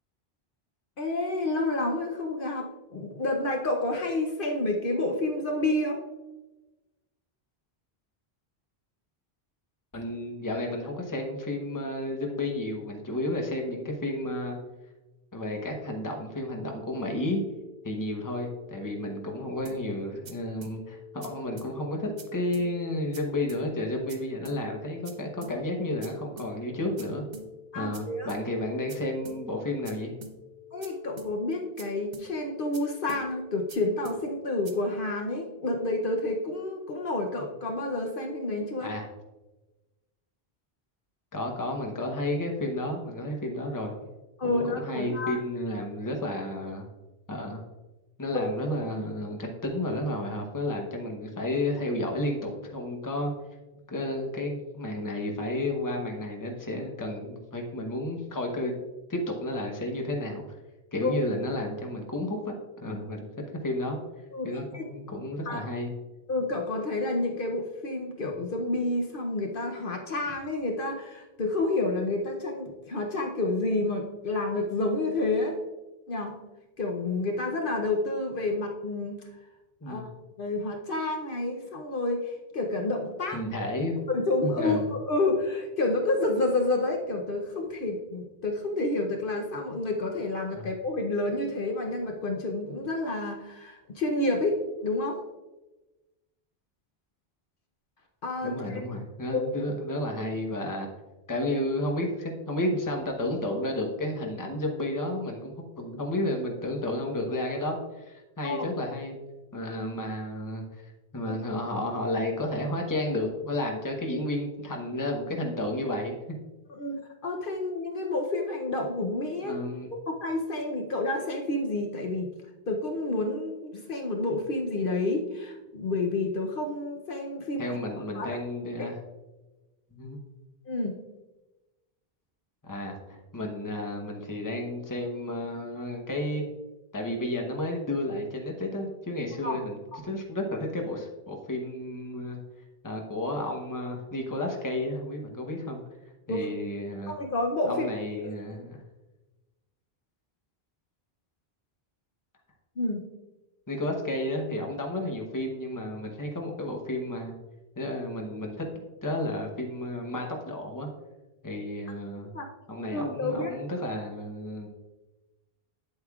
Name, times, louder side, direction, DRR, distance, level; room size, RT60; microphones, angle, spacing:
voice 1, 1.0-6.0 27.7-28.4 30.7-38.9 44.4-45.4 48.3-48.5 61.0-61.1 64.3-64.8 65.5-65.6 66.3-75.6 76.1-76.4 76.8-79.2 79.9-80.1 80.4-83.4 84.1-95.2 98.2-98.8 99.3-99.5 108.4-108.6 116.7-119.6 120.1-122.3 122.7-127.8 128.1-128.4 128.8-128.9 130.7-131.0 139.4-139.6 139.9-140.0 146.3-146.5 147.1-147.9 148.2-148.3 152.8-153.1 162.3-162.5 162.9-163.6, left 2 dB, 60° left, 2 dB, 1.0 m, -29 dB
voice 2, 9.9-14.5 15.3-17.4 17.8-27.2 27.7-30.1 38.8-39.1 41.3-43.9 44.4-46.9 47.3-47.6 48.2-53.3 53.7-58.7 59.1-60.6 60.9-63.3 63.6-64.0 64.4-65.9 79.8-80.1 83.3-84.1 84.4-84.9 90.5-90.7 98.4-100.9 101.3-109.2 109.5-116.5 119.4-119.9 127.6-129.0 129.9-130.2 132.6-136.4 136.9-139.8 140.0-142.4 142.8-145.8 146.3-147.1 147.6-148.8 153.7-157.3 157.8-160.9 161.4-162.3 162.7-164.7, left 1 dB, 20° left, 1 dB, 1.0 m, -32 dB
sound 1, 16.2-33.7, left 8 dB, 80° left, 2.7 m, -50 dB
sound 2, 19.7-19.8 20.3-20.4 20.6-20.8 21.2-21.3 21.6-21.7 22.2-22.3 22.5-22.7 23.1-23.2 23.5-23.6 24.1-24.2 24.5-24.6 25.1-25.2 25.4-25.6 26.0-26.1 26.4-26.5 27.0-27.1 27.3-27.5 27.9-28.0 28.3-28.4 28.9-29.0 29.3-29.4 29.9-30.0 30.2-30.4 30.8-30.9 31.2-31.3 31.8-31.9 32.1-32.3 32.7-32.8 33.1-33.2 33.7-33.8 34.1-34.2 34.7-34.8, right 4 dB, 50° right, 0.9 m, -44 dB
8.6 x 8.1 x 2.4 m, 1.1 s
omnidirectional pair, 1.0 m